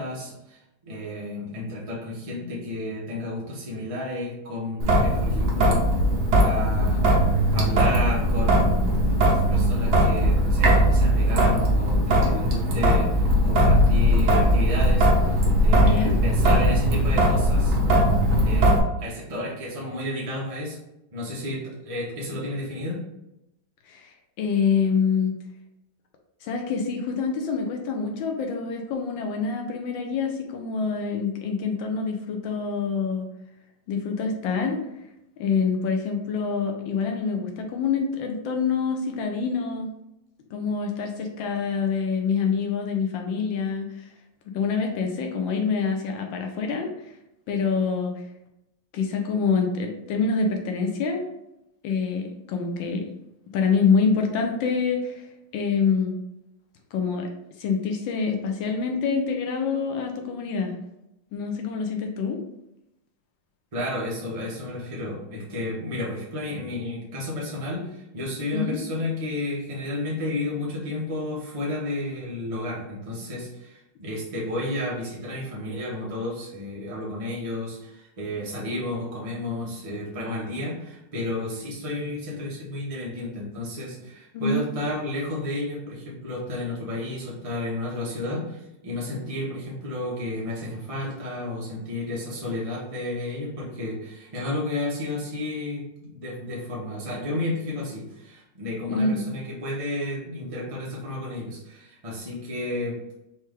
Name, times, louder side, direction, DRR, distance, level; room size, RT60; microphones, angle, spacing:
voice 1, 0.0-5.9 6.4-7.1 7.5-9.1 9.5-17.8 18.4-18.7 19.0-20.8 21.1-23.0 63.7-103.1, left 1 dB, 30° right, -5 dB, 0.6 m, -32 dB
Traffic noise roadway noise / Drip / Trickle dribble, 4.8-18.8, equal, 60° right, 1.3 m, -20 dB
voice 2, 15.8-16.1 23.9-25.3 26.4-33.3 33.9-34.8 35.4-39.9 40.5-44.1 44.5-46.9 47.5-48.3 48.9-51.3 51.8-53.1 53.5-55.3 55.5-56.1 56.9-57.3 57.6-60.7 61.3-62.4 68.5-68.8 84.3-84.6 98.9-99.2, left 5 dB, 80° left, 3 dB, 1.4 m, -26 dB
4.3 x 3.1 x 3.5 m, 0.87 s
omnidirectional pair, 2.1 m